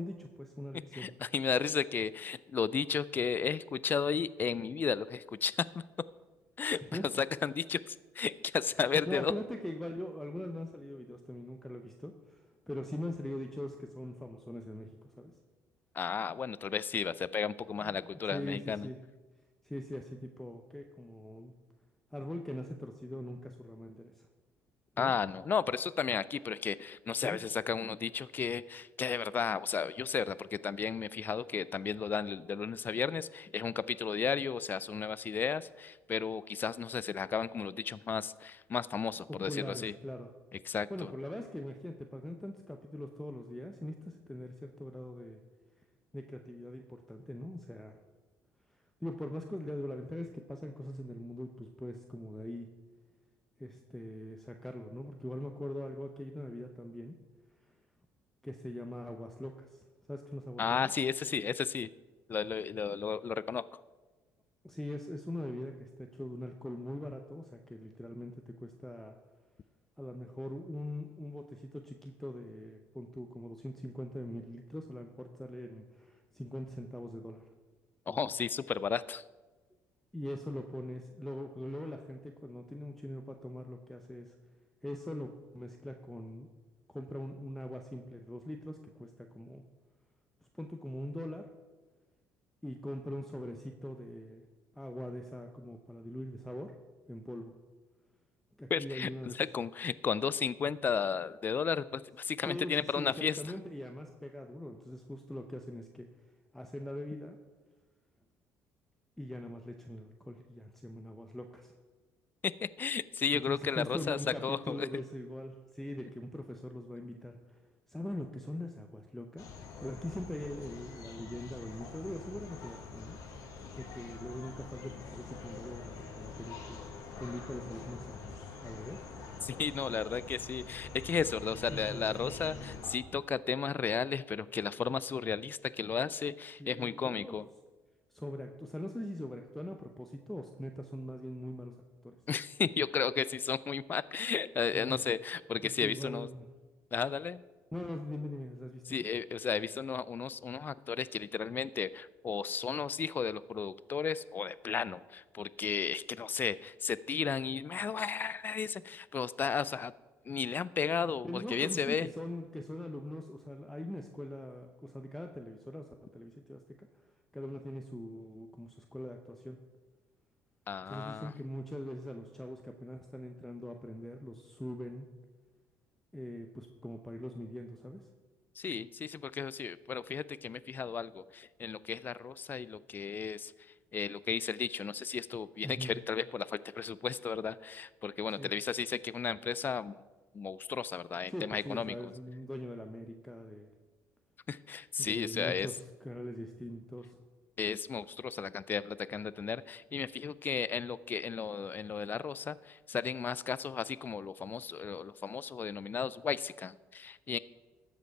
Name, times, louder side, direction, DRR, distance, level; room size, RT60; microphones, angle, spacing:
voice 1, 0.0-1.1 6.8-7.0 9.1-15.3 17.8-19.0 19.6-21.5 22.1-24.3 25.0-25.1 27.2-27.4 39.3-40.3 40.9-45.4 46.1-48.0 49.0-52.7 53.6-57.2 58.4-59.8 60.1-60.6 64.6-69.1 70.0-77.4 78.1-78.2 80.1-84.3 84.8-86.5 86.9-89.6 90.5-91.5 92.6-94.4 94.7-96.7 97.1-97.5 98.6-99.3 102.4-106.1 106.5-107.4 109.2-111.7 113.5-117.6 117.9-123.4 123.8-126.8 127.2-129.1 131.7-132.2 136.6-137.5 138.1-142.2 144.7-145.0 145.6-146.5 147.7-149.1 161.3-166.9 167.3-169.6 170.9-175.1 176.1-178.1 185.6-185.9 188.3-188.5 191.3-193.7 195.0-197.2, left 1 dB, 5° left, 4 dB, 0.7 m, -42 dB
voice 2, 0.9-5.8 6.6-6.8 7.1-9.3 16.0-18.9 25.0-39.9 40.7-41.1 60.6-61.9 62.3-63.7 78.1-79.2 98.7-103.4 112.4-114.9 129.4-137.5 142.3-146.3 146.9-147.4 148.9-159.9 160.3-162.1 170.7-171.3 178.6-183.5 183.9-189.9 190.3-192.1 194.5-195.7 197.6-207.4, left 6 dB, 35° left, 19 dB, 0.3 m, -34 dB
sound 1, 119.4-133.0, left 5 dB, 70° left, 1.4 m, -46 dB
13.5 x 5.1 x 4.7 m, 1.3 s
cardioid pair, 90°, 6 cm